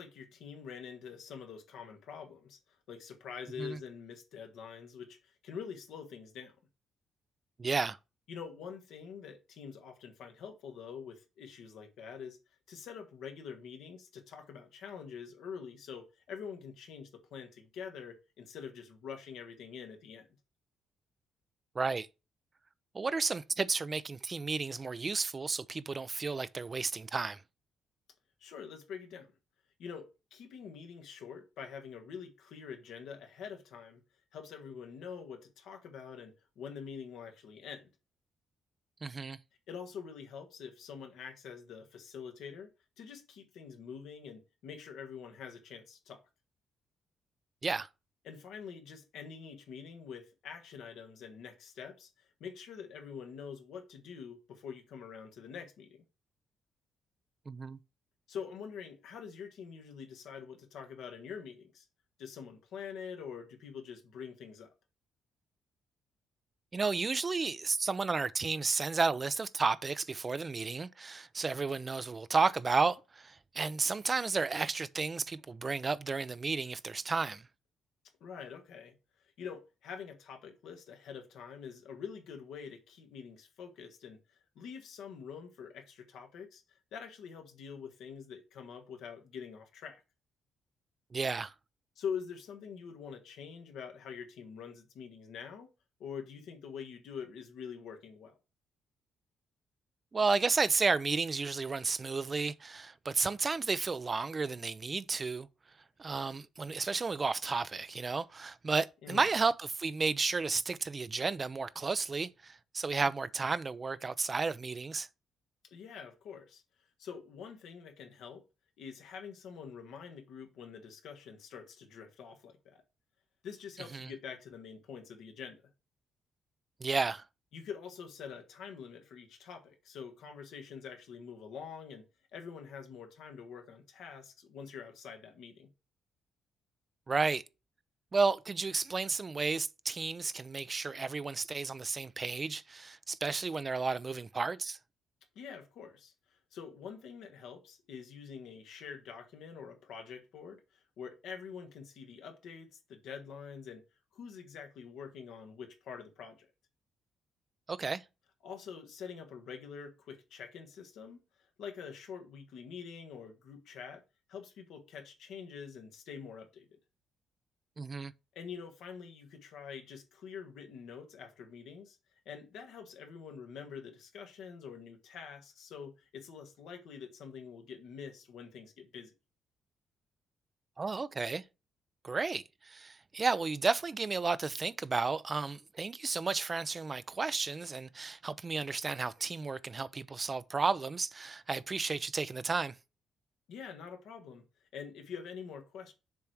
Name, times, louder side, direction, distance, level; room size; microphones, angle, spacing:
voice 1, 0.0-6.6 8.3-12.4 12.7-20.3 28.4-29.3 29.8-34.0 34.3-37.9 39.7-42.7 43.0-46.2 48.2-56.0 58.3-61.9 62.2-64.7 78.2-78.9 79.4-90.0 92.0-95.7 96.0-98.4 109.0-109.3 115.6-116.6 117.0-118.4 118.8-122.8 123.4-125.6 127.5-132.1 132.3-135.7 145.3-153.8 154.1-156.5 158.4-164.0 164.3-166.8 168.3-172.0 172.2-179.1 193.5-194.4 194.7-195.9, left 6 dB, 80° left, 1.5 m, -46 dB
voice 2, 7.6-8.0 21.8-22.1 22.9-27.4 39.0-39.4 47.6-47.9 57.5-57.8 66.7-77.4 91.1-91.5 100.1-105.5 106.0-115.1 123.9-124.1 126.8-127.2 137.1-137.4 138.1-144.8 157.7-158.0 167.8-168.1 180.8-181.4 182.0-192.7, right 4 dB, 30° right, 0.5 m, -32 dB
7.0 x 3.3 x 5.9 m
cardioid pair, 90°, 0 cm